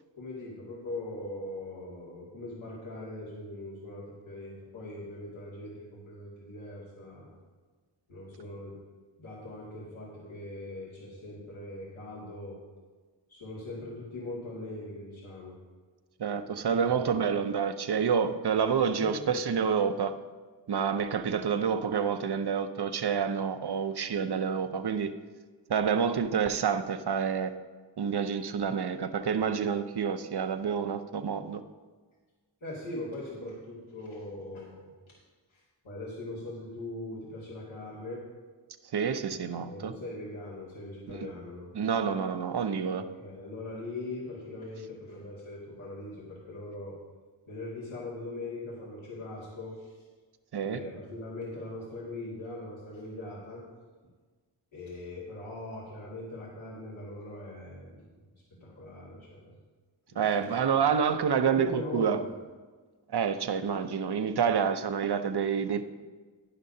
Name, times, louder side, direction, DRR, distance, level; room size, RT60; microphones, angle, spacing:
voice 1, 0.2-7.3 8.1-8.8 9.2-12.6 13.3-15.6 16.9-17.1 19.0-19.2 32.6-34.9 35.5-38.2 39.3-41.7 43.2-47.0 47.5-50.0 50.7-53.6 54.7-58.1 58.6-59.4 60.1-60.6 61.4-62.3, left 2 dB, 85° left, -7 dB, 2.5 m, -41 dB
voice 2, 16.2-20.2 20.7-25.1 25.7-27.5 28.0-31.6 38.9-39.9 41.1-41.3 41.7-43.0 50.5-50.8 60.2-62.2 63.1-65.8, right 6 dB, 55° right, 10 dB, 0.7 m, -28 dB
12.0 x 10.0 x 2.8 m, 1.4 s
cardioid pair, 50°, 46 cm